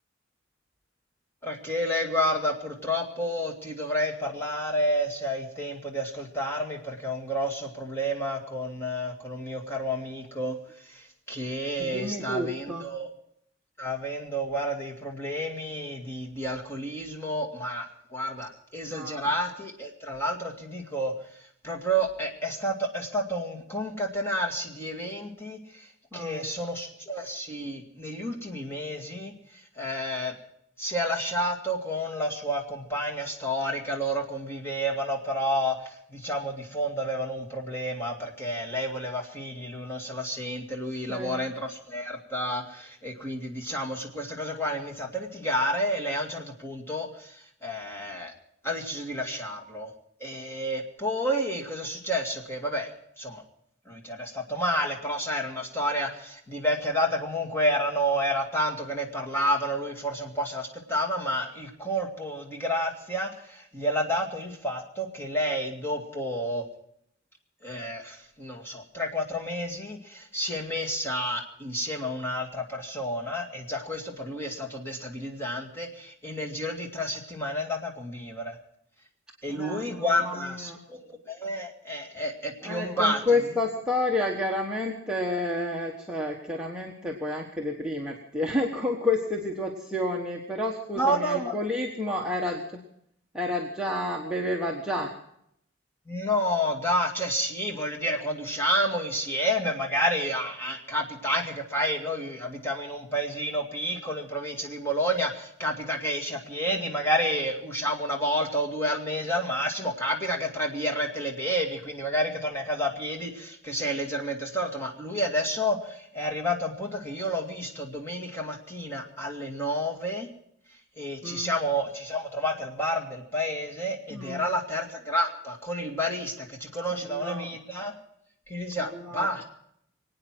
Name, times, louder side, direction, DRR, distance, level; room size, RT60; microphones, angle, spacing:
voice 1, 1.4-10.6 10.8-13.1 13.8-21.1 21.6-25.9 26.1-30.3 30.8-48.3 48.6-49.9 50.2-53.4 53.9-66.6 67.6-78.6 79.4-83.2 91.0-91.5 96.1-120.3 121.0-127.9 128.5-129.4, equal, 10° left, 1 dB, 2.2 m, -30 dB
voice 2, 11.8-12.8 18.9-19.3 26.1-26.5 41.1-41.4 79.5-80.8 82.6-92.8 93.3-95.1 121.2-121.5 124.1-124.4 126.9-127.5 128.8-129.3, left 2 dB, 5° right, -2 dB, 1.3 m, -30 dB
24.5 x 9.1 x 6.1 m, 0.71 s
head